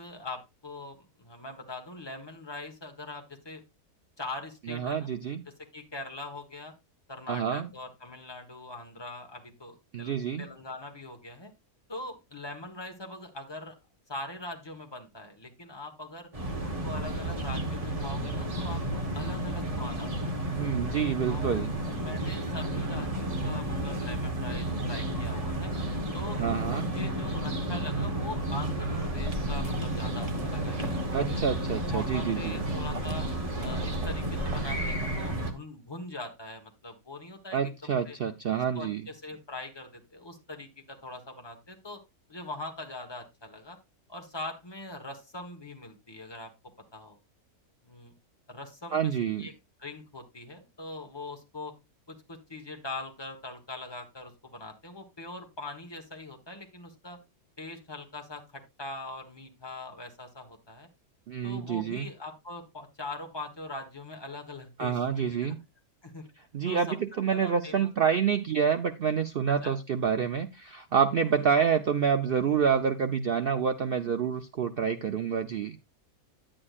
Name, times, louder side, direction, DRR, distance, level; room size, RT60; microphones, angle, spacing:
voice 1, 0.0-3.6 4.2-5.1 5.4-6.7 7.1-11.5 11.9-13.7 14.1-16.3 16.6-20.3 21.3-21.6 22.0-25.7 26.1-31.3 31.9-33.3 33.6-38.2 38.6-42.0 42.3-43.8 44.1-46.5 46.9-47.2 47.8-48.1 48.5-49.1 49.4-49.5 49.8-51.7 52.1-57.2 57.6-60.9 61.4-65.6 66.0-66.3 66.7-67.0 67.3-67.9 69.5-69.8, left 2 dB, 20° left, 3 dB, 1.1 m, -42 dB
voice 2, 4.7-5.4 7.3-7.7 9.9-10.4 20.5-21.7 26.4-26.9 31.1-32.6 37.5-39.0 48.9-49.4 61.3-62.1 64.8-65.6 66.5-75.8, right 7 dB, 75° right, 8 dB, 0.5 m, -28 dB
sound 1, 16.3-35.5, right 1 dB, 25° right, 1.0 m, -32 dB
9.7 x 8.7 x 2.4 m, 0.24 s
omnidirectional pair, 1.6 m